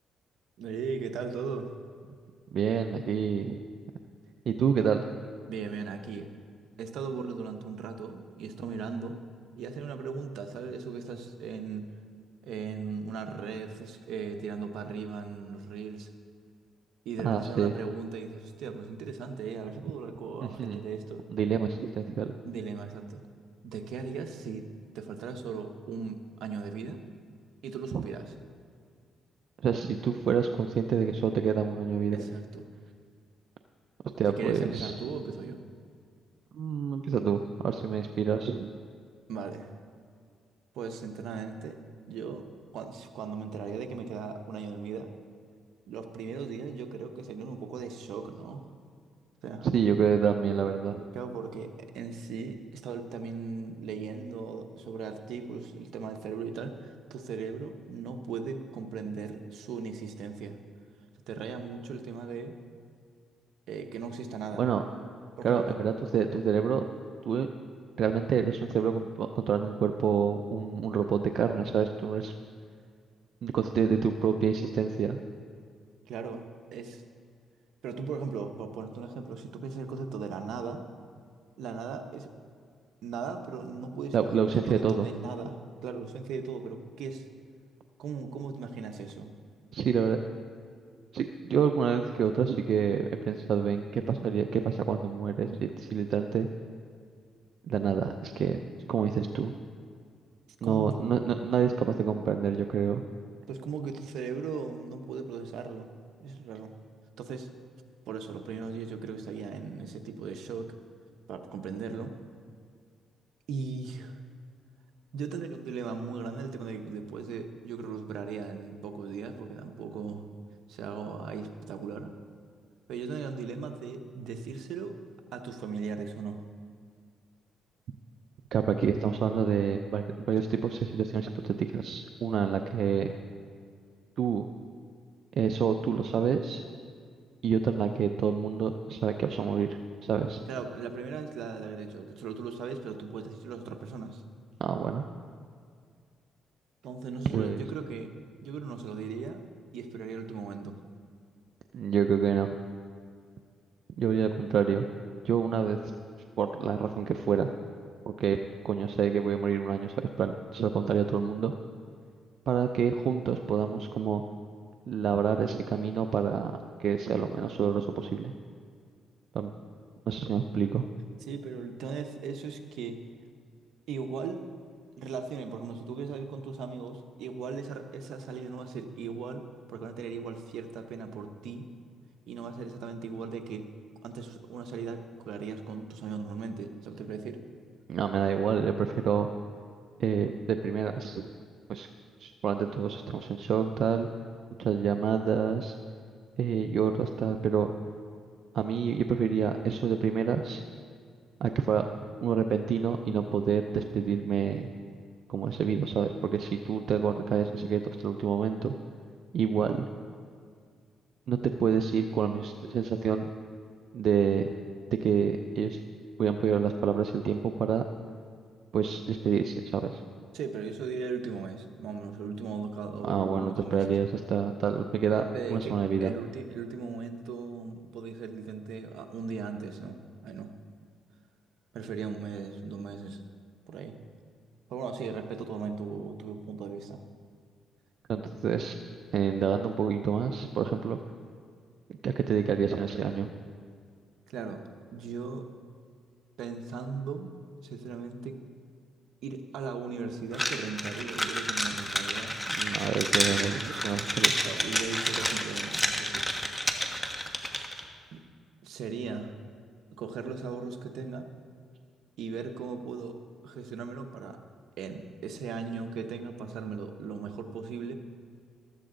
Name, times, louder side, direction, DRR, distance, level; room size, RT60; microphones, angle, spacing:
voice 1, 0.6-1.7 5.5-6.3 6.8-9.2 9.6-11.8 12.4-16.1 17.0-21.2 22.4-23.3 23.6-24.7 24.9-27.0 27.6-28.3 32.1-32.7 34.3-35.6 39.3-39.7 40.7-41.8 42.1-42.4 42.7-45.1 45.9-48.7 49.4-49.7 51.1-60.6 61.3-62.6 63.7-64.6 65.4-65.8 76.1-76.5 76.7-77.0 77.8-80.8 81.6-82.3 83.0-87.3 88.0-89.3 100.6-101.0 103.5-105.9 106.2-106.7 107.2-107.5 108.1-110.7 111.3-112.1 113.5-114.2 115.1-120.3 120.7-122.1 122.9-124.9 125.3-126.4 140.5-144.2 146.8-148.1 148.4-149.4 149.7-150.8 171.3-173.0 173.9-174.4 175.0-181.7 182.3-183.7 184.0-187.4 220.3-223.8 225.3-230.5 231.7-233.2 233.7-234.0 234.7-237.0 244.3-244.6 244.9-245.5 246.4-247.3 247.6-248.4 249.2-252.3 253.3-253.6 254.4-256.2 258.1-258.2 258.6-259.3 260.0-261.3 262.2-263.2 263.4-264.4 264.8-267.9, right 5 dB, 80° right, 6 dB, 0.9 m, -38 dB
voice 2, 2.5-3.6 4.5-5.1 17.2-17.7 20.5-20.8 21.3-22.3 27.9-28.0 29.6-32.3 34.2-34.9 36.5-38.7 49.6-51.1 64.6-64.8 65.4-66.8 67.3-67.5 68.0-72.3 73.4-75.2 84.1-85.1 89.7-90.2 91.1-96.5 97.7-98.6 98.9-99.5 100.6-103.1 128.5-133.2 134.2-134.5 135.4-136.6 137.4-140.4 144.6-145.0 147.3-147.6 151.7-152.6 154.0-154.9 155.2-155.8 156.4-157.5 158.1-158.4 158.6-161.5 162.5-164.2 164.9-168.3 169.3-169.5 170.1-170.9 187.9-189.3 190.0-191.3 191.7-191.9 192.2-194.1 194.6-195.8 196.4-197.7 198.5-200.6 201.4-201.9 202.2-204.7 205.3-208.7 209.3-209.9 211.3-213.3 213.9-214.5 215.0-215.8 216.2-217.8 218.7-220.0 223.0-226.1 238.1-238.8 239.1-241.0 242.0-243.3 252.5-254.4, right 7 dB, 65° right, 6 dB, 0.5 m, -28 dB
sound 1, 250.3-257.8, equal, 5° left, 1.2 m, -30 dB
15.0 x 13.0 x 3.8 m, 2.1 s
cardioid pair, 90°, 0 cm